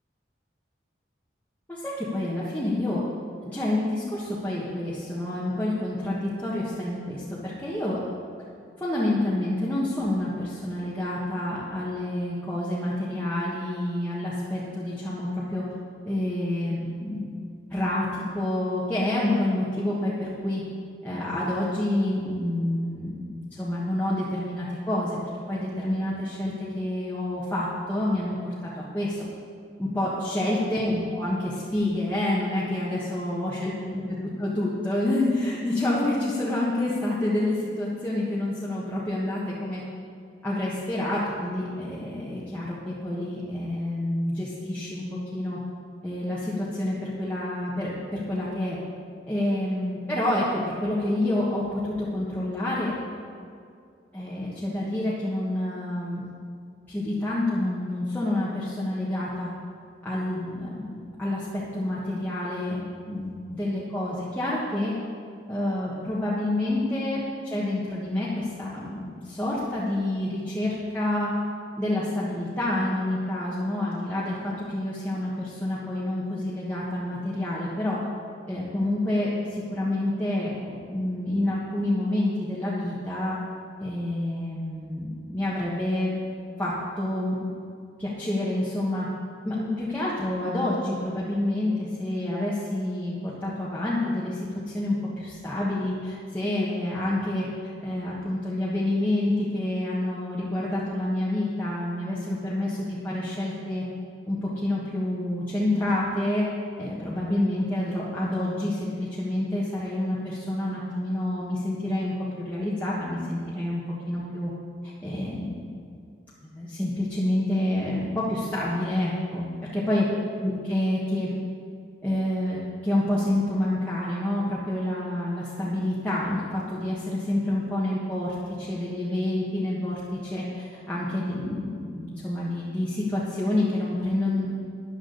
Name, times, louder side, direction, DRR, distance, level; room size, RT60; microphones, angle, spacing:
voice 1, 1.7-3.0 3.4-8.0 8.8-15.6 16.0-17.3 17.7-18.1 18.3-20.6 21.0-25.2 25.5-29.2 29.8-39.8 40.4-45.0 45.3-45.6 46.0-48.8 49.3-52.9 54.1-56.2 56.9-59.5 60.0-62.8 63.1-64.9 65.5-71.3 71.8-78.0 78.5-83.4 83.8-86.1 86.6-87.5 88.0-89.1 89.4-97.4 97.8-103.8 104.3-106.4 106.8-112.1 112.4-113.8 114.1-114.5 114.8-115.8 116.4-119.5 119.7-120.0 120.4-121.3 122.0-134.5, left 1 dB, 10° left, -9 dB, 1.4 m, -28 dB
13.5 x 10.5 x 4.0 m, 2.3 s
head